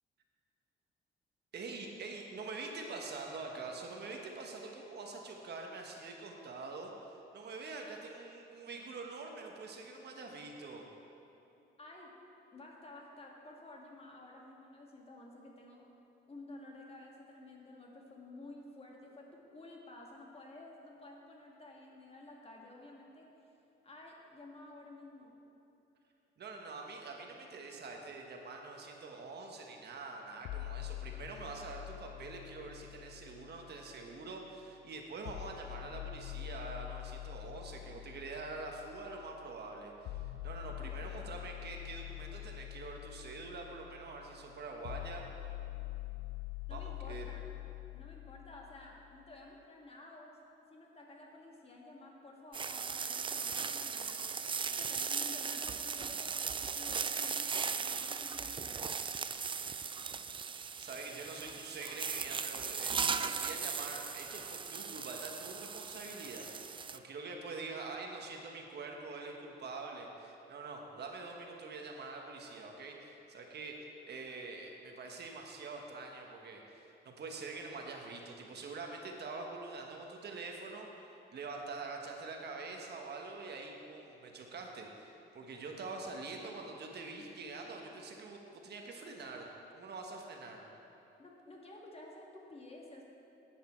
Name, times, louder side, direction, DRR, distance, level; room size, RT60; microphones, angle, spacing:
voice 1, 1.5-10.9 26.4-45.2 46.7-47.3 60.8-89.5 89.7-90.6, right 3 dB, 55° right, 1 dB, 1.4 m, -45 dB
voice 2, 11.8-12.1 12.5-15.9 16.2-23.3 23.8-25.3 46.7-47.5 47.9-50.4 50.7-54.3 54.7-56.3 56.7-59.0 91.2-93.0, left 2 dB, 30° left, -1 dB, 1.8 m, -52 dB
sound 1, 30.4-34.4 35.2-49.3, left 17 dB, 90° left, 0.4 m, -45 dB
sound 2, 52.5-67.0, right 6 dB, 25° right, 0.4 m, -38 dB
10.5 x 9.4 x 4.5 m, 2.9 s
cardioid pair, 90°, 20 cm